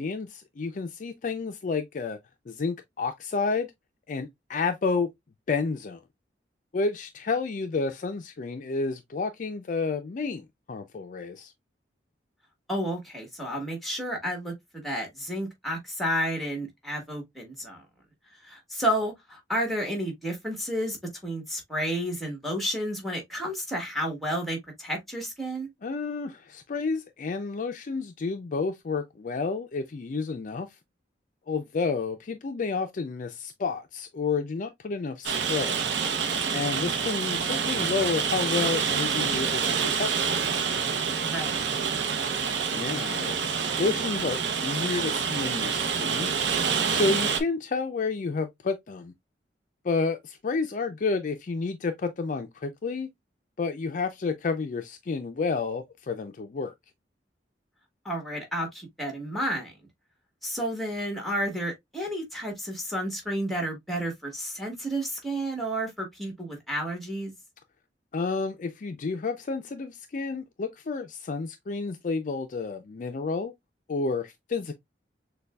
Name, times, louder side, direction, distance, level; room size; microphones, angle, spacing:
voice 1, 0.0-2.2 2.5-3.7 4.1-5.1 5.5-6.0 6.7-11.5 25.8-30.7 31.5-35.8 36.5-40.4 42.7-43.3 43.8-46.3 46.9-49.1 49.8-53.1 53.6-56.7 68.1-73.5 73.9-74.7, left 4 dB, 45° left, 0.4 m, -30 dB
voice 2, 12.7-17.8 18.4-21.0 21.2-25.7 41.2-41.6 58.0-59.7 60.4-67.3, equal, ahead, 1.4 m, -31 dB
Rain, 35.2-47.4, right 6 dB, 80° right, 0.7 m, -27 dB
6.5 x 2.2 x 2.2 m
head